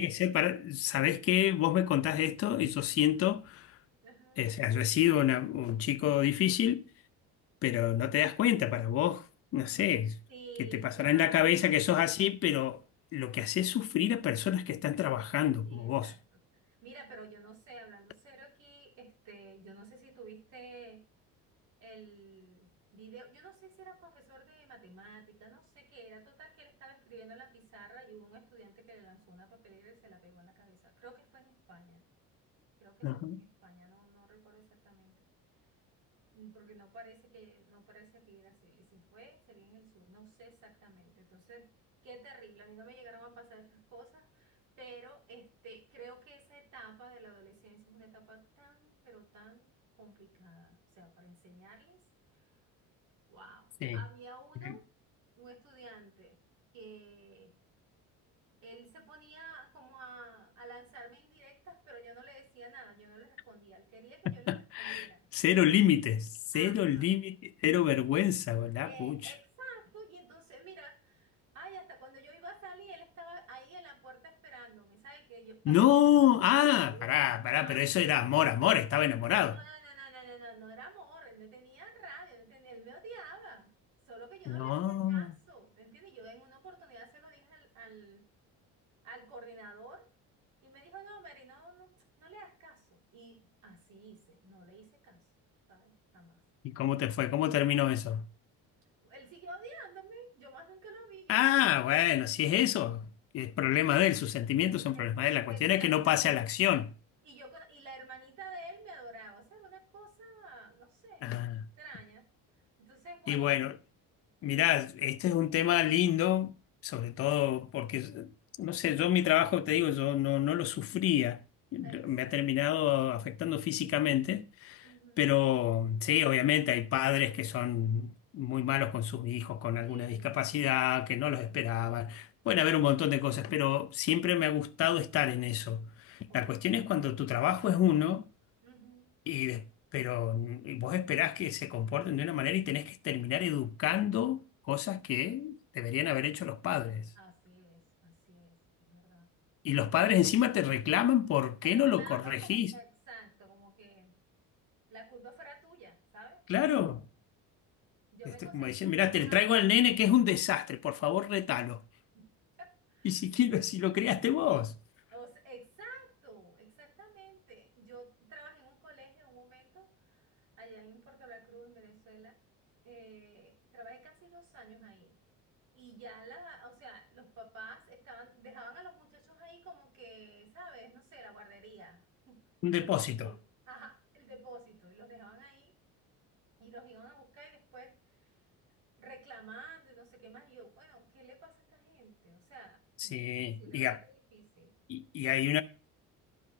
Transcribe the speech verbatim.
Ese para- ¿sabés qué? Vos me contás esto y yo siento, o sea, yo he sido una- un chico difícil, pero no te das cuenta, para vos, no sé, que te Sí, pasará en la cabeza que sos así, pero lo que hace es sufrir a personas que están trabajando como vos. exacto. Mira, pero yo no sé, hablando serio aquí, este, yo no sé si tuviste el video, yo no sé si era profesor de matemática, no sé qué era, total que él estaba escribiendo en la pizarra y hubo un estudiante que le lanzó una papelera y se la pegó en la cabeza. Creo que fue en España, creo que sí, en Ujú. España, no, no recuerdo exactamente. Porque no parece que no parece que era así. Si fue, sería en el sur, no sé exactamente. Entonces, qué terrible. A mí no me llegaron a pasar estas cosas, pero este creo que esa etapa de la adolescencia es una etapa tan, pero tan complicada. O sea, para enseñarles, wow. Sí. Había uno, un estudiante, que él se ponía como a, a lanzarme indirectas, pero yo no le decía nada, yo no le respondía. Él quería que yo le respondiera. Cero límites, cero Ajá. límites, cero vergüenza, ¿verdad? Eh, Pucha. exacto, y entonces, mira, ay, hasta cuando yo iba a salir, él estaba ahí en la puerta esperándome, ¿sabes? Que yo pasé, No, ah, sí, pará, pará, pero eso era amor, amor, estaba no, enamorado. no, no, no, no, no, no, no era amor, él me tenía rabia, ¿me entiendes? Él me odiaba, solo que yo no le hacía No, caso, ¿me entiendes? Yo en una oportunidad se lo dije al, al, al coordinador y me dijo, no, Mary, no, no, no le hagas caso, y así hice, no le hice caso, ¿sabes? Jamás. ¿y cómo te fue? ¿Cómo terminó eso? Él siguió odiándome, yo más nunca lo vi. Ah, bueno, si es eso, es problema de él, sus sentimientos son problemas de él. La cuestión es que no Exacto. pase a la acción. Y yo y la hermanita de él me adoraba, o sea, una cosa, no sé, Ah, extraña. Entonces, y bueno, bueno, mirá, este es un tema lindo, sobre todo porque, no sé, yo en mi trabajo, te digo, yo no, no lo sufría, me ha exacto. terminado afectando físicamente. Ujú. Pero sí, obviamente hay padres que son muy malos con sus hijos con alguna Sí, discapacidad, que no los esperaban. Pueden haber un montón de cosas, pero siempre me ha gustado estar en eso. La cuestión es cuando tu trabajo es uno, ujú, y de- pero y vos esperás que se comporten de una manera y tenés que terminar educando cosas que deberían haber hecho los padres. así es, así es, es verdad. Y los padres encima te reclaman por qué no lo Reclaman como, corregís. exacto, como que la culpa fuera tuya, ¿sabes? Claro. Yo me Este, como dicen, concentré mirá, te traigo al nene que es un desastre, por favor, retalo. Y si, quiero- si lo creaste vos. O sea, exacto, exactamente. Yo trabajé en un colegio en un momento, allá en Puerto La Cruz, en Venezuela. Eh, trabajé casi dos años ahí. Y ya la, o sea, los papás estaban, dejaban a los muchachos ahí como que, ¿sabes? No sé, la guardería. Un depósito. Y, ajá, el depósito. Y los dejaban ahí y los iban a buscar y después reclamando y no sé qué más. Y yo, bueno, ¿qué le pasa a esta gente? O sea, Sí. difícil, de Y, verdad a- que difícil. y, y hay una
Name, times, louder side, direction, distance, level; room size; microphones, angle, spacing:
voice 1, 0.0-3.8 4.4-6.8 7.6-9.3 9.5-10.2 10.6-12.8 13.1-16.1 33.0-33.4 53.8-54.0 54.6-54.8 64.3-65.1 65.3-69.3 75.7-79.6 84.5-85.3 96.6-98.3 101.3-103.0 103.3-106.9 111.2-111.7 113.3-113.8 114.4-116.5 116.8-118.3 118.6-121.4 121.7-124.9 125.2-138.2 139.3-139.6 139.9-147.1 149.6-152.7 156.5-157.0 158.5-161.8 163.0-164.7 182.6-183.3 193.0-194.0 194.9-195.6, left 12 dB, 40° left, 0.6 m, -28 dB
voice 2, 4.0-4.4 10.3-11.4 15.6-16.2 16.8-21.0 21.8-32.0 32.8-35.2 36.3-41.7 42.0-49.7 50.0-52.0 53.3-54.8 55.4-56.4 56.7-57.5 58.6-65.3 66.5-67.1 68.8-76.0 76.9-77.1 77.6-78.3 79.4-83.7 84.1-88.2 89.0-90.1 90.6-95.2 95.7-96.4 99.0-101.5 104.6-105.1 105.5-106.5 107.2-111.2 111.8-112.2 112.8-113.7 114.5-114.7 121.8-122.4 124.8-125.3 129.8-130.4 131.3-131.6 136.3-136.7 138.6-139.1 147.1-148.6 148.9-149.3 151.6-154.1 154.9-156.8 158.1-159.4 162.1-162.3 162.6-163.2 164.4-164.5 165.1-169.9 170.6-172.3 172.8-175.2 175.7-182.4 182.8-183.4 183.7-185.7 186.6-187.9 189.0-194.7, right 3 dB, 60° right, 3.2 m, -51 dB
11.5 x 5.2 x 4.7 m
cardioid pair, 140°, 35 cm